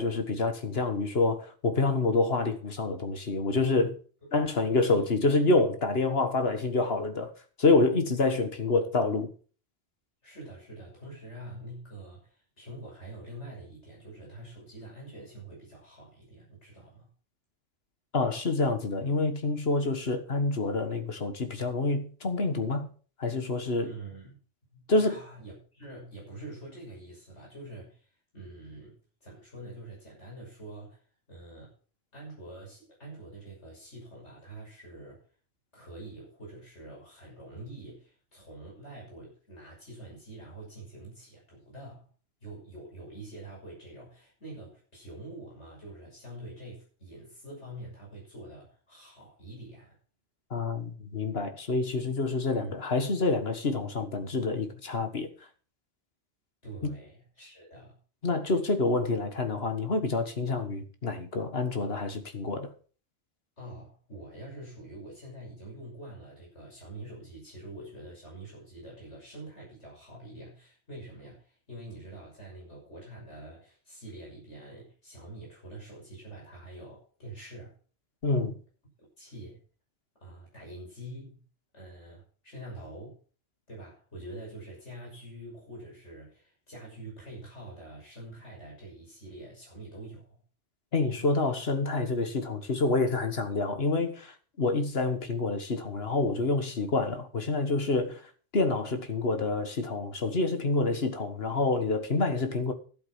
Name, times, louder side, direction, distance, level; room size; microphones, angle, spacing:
voice 1, 0.0-4.0 4.3-7.3 7.6-9.3 18.1-22.9 23.2-23.9 24.9-25.2 50.5-55.3 56.8-56.9 58.2-62.7 78.2-78.5 90.9-98.2 98.5-102.7, left 3 dB, 60° left, 1.8 m, -27 dB
voice 2, 10.2-17.1 23.6-24.4 24.7-31.0 31.3-31.7 32.1-35.2 35.7-42.1 42.4-50.0 52.5-52.8 56.6-58.0 63.6-77.7 79.2-79.6 80.2-81.4 81.7-83.2 83.7-90.4, right 1 dB, 75° left, 6.8 m, -46 dB
12.0 x 8.5 x 6.1 m
omnidirectional pair, 1.2 m